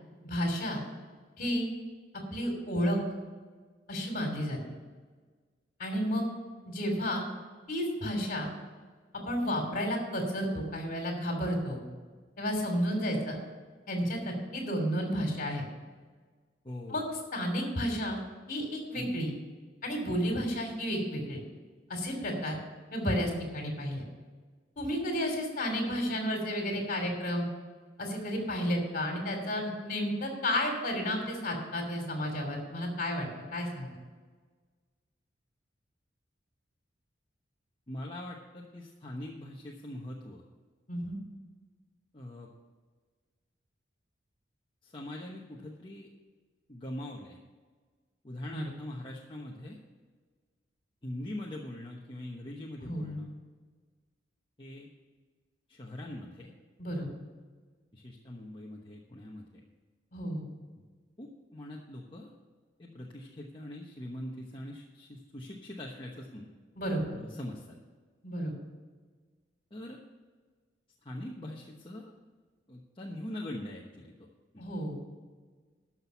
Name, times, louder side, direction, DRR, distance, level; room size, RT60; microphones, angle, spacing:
voice 1, 0.2-0.8 1.4-1.7 2.1-3.0 3.9-4.6 5.8-6.2 6.6-7.2 7.7-8.5 9.2-11.8 12.4-13.4 13.9-15.6 16.9-17.0 17.3-18.2 18.5-19.3 19.8-21.4 21.9-22.6 22.9-24.0 24.8-27.5 28.0-33.9 40.9-41.2 48.5-48.7 52.8-53.2 56.8-57.1 60.1-60.5 66.8-67.2 68.2-68.5 74.6-75.0, equal, 45° left, 3 dB, 3.0 m, -32 dB
voice 2, 16.6-17.1 19.0-19.1 37.9-40.4 42.1-42.5 44.8-46.1 46.7-47.4 48.2-49.8 51.0-53.3 54.6-54.9 55.7-56.5 57.9-59.6 61.2-62.3 62.8-66.5 67.1-67.8 69.7-70.0 71.0-72.1 72.7-74.1 74.5-74.6, left 1 dB, 25° left, -2 dB, 1.1 m, -42 dB
13.0 x 6.1 x 6.9 m, 1.5 s
head